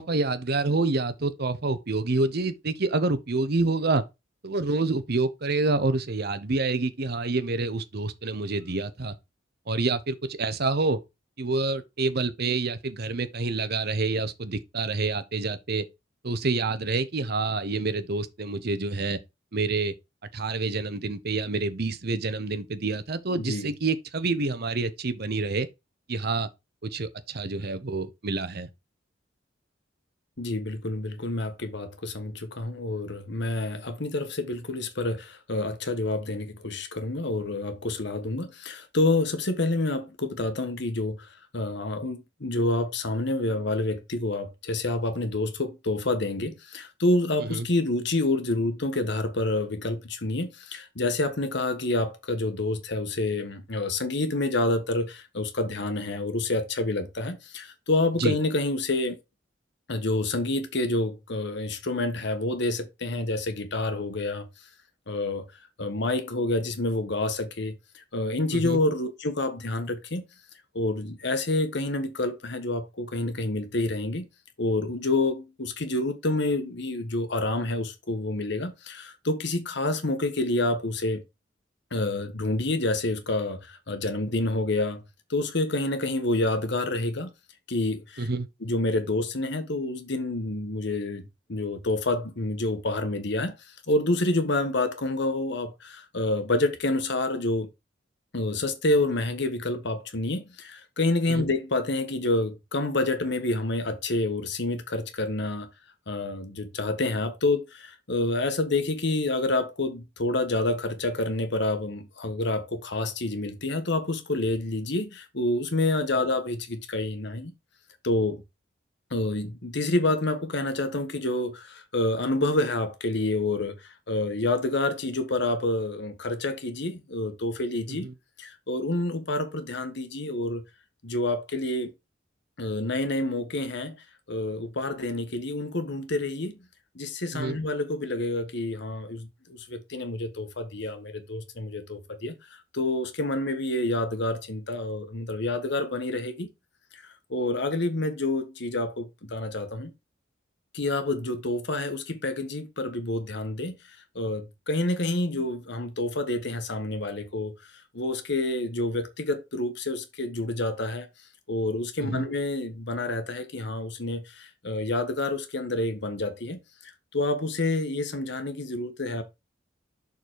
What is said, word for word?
तोहफ़ा यादगार हो या तो तोहफ़ा उपयोगी हो। जी, देखिए अगर उपयोगी होगा, तो वो रोज़ उपयोग करेगा और उसे याद भी आएगी कि हाँ, ये मेरे उस दोस्त ने मुझे दिया था। और या फिर कुछ ऐसा हो कि वो टेबल पे या फिर घर में कहीं लगा रहे या उसको दिखता रहे आते-जाते, तो उसे याद रहे कि हाँ, ये मेरे दोस्त ने मुझे जो है मेरे अठारहवें जन्मदिन पे या मेरे बीसवें जन्मदिन पे दिया था। तो जी। जिससे कि एक छवि भी हमारी अच्छी बनी रहे कि हाँ, कुछ अच्छा जो है वो मिला है। जी, बिल्कुल, बिल्कुल, मैं आपकी बात को समझ चुका हूँ और मैं अपनी तरफ से बिल्कुल इस पर अ, अच्छा जवाब देने की कोशिश करूँगा और आपको सलाह दूँगा। तो सबसे पहले मैं आपको बताता हूँ कि जो अ, उन जो आप सामने व वाले व्यक्ति को आप जैसे आप अपने दोस्त को तोहफ़ा देंगे, तो हुँ, आप हुँ। उसकी रुचि और ज़रूरतों के आधार पर विकल्प चुनिए। जैसे आपने कहा कि आपका जो दोस्त है उसे अ, संगीत में ज़्यादातर उसका ध्यान है और उसे अच्छा भी लगता है, तो आप जी। कहीं न कहीं उसे जो संगीत के जो क इंस्ट्रूमेंट है वो दे सकते हैं, जैसे गिटार हो गया अ अ, माइक हो गया जिसमें वो गा सके। अ, इन हुँ, चीज़ों हुँ। और रुचियों का आप ध्यान रखें और ऐसे कहीं न विकल्प हैं जो आपको कहीं न कहीं मिलते ही रहेंगे और जो उसकी ज़रूरतों में भी जो आराम है उसको वो मिलेगा। तो किसी ख़ास मौके के लिए आप उसे अ, ढूँढिए जैसे उसका अ, जन्मदिन हो गया, तो उसको कहीं न कहीं वो यादगार रहेगा कि हुँ, हुँ। जो मेरे दोस्त ने है तो उस दिन मुझे जो तोहफ़ा मुझे उपहार में दिया है। और दूसरी जो मैं बात कहूँगा वो आप अ, बजट के अनुसार जो अ, सस्ते और महँगे विकल्प आप चुनिए। कहीं न कहीं हुँ, हम हुँ। देख पाते हैं कि जो कम बजट में भी हमें अच्छे और सीमित खर्च करना अ, जो चाहते हैं आप तो अ, ऐसा देखिए कि अगर आपको थोड़ा ज़्यादा खर्चा करने पर आप अगर आपको ख़ास चीज़ मिलती है तो आप उसको ले लीजिए। उ उसमें ज़्यादा आप हिचकिचाइए तो अ, तीसरी बात मैं आपको कहना चाहता हूँ कि जो अ, अनुभव है आपके लिए और अ, यादगार चीज़ों पर आप अ, खर्चा कीजिए अ, तोहफ़े हुँ, लीजिए हुँ। और उन उपहारों पर ध्यान दीजिए और जो आपके लिए अ, नए-नए मौके हैं अ, उपहार देने के लिए उनको ढूँढते रहिए, जिससे हुँ, सामने हुँ। वाले को भी लगेगा कि हाँ, उस उस व्यक्ति ने मुझे तोहफ़ा दिया, मेरे दोस्त ने मुझे तोहफ़ा दिया। तो उसके मन में भी ये यादगार चिंता अ, मतलब यादगार बनी रहेगी। और अगली मैं जो चीज़ आपको बताना चाहता हूँ कि आप जो तोहफ़ा है उसकी पैकेजिंग पर भी बहुत ध्यान दें। अ, कहीं न कहीं जो हम तोहफ़ा देते हैं सामने वाले को, वो उसके जो व्यक्तिगत रूप से उसके जुड़ जाता है और उसके हुँ, मन हुँ। में बना रहता है कि हाँ, उसने अ, यादगार उसके अंदर एक बन जाती है। तो आप उसे ये समझाने की ज़रूरत है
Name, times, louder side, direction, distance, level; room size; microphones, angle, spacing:
voice 1, 0.0-4.0 4.4-9.2 9.7-11.0 11.4-15.9 16.2-19.2 19.5-19.9 20.3-25.7 26.1-26.5 26.8-28.7 47.4-47.6 58.2-58.4 68.5-68.8 88.2-88.5 101.3-101.4 128.0-128.1 137.3-137.6 162.0-162.3, right 3 dB, 55° right, 0.9 m, -27 dB
voice 2, 23.4-23.7 30.4-59.2 59.9-64.5 65.1-65.5 65.8-70.2 70.7-74.3 74.6-81.2 81.9-85.0 85.3-87.3 87.7-88.3 88.6-93.5 93.9-97.7 98.3-105.7 106.1-117.5 118.0-118.4 119.1-128.1 128.4-130.6 131.0-131.9 132.6-134.0 134.3-136.5 136.9-142.4 142.7-146.5 146.9-147.0 147.3-149.9 150.7-153.8 154.1-157.5 157.9-161.1 161.5-169.2, left 2 dB, 65° left, 1.4 m, -28 dB
6.9 x 4.1 x 4.6 m
head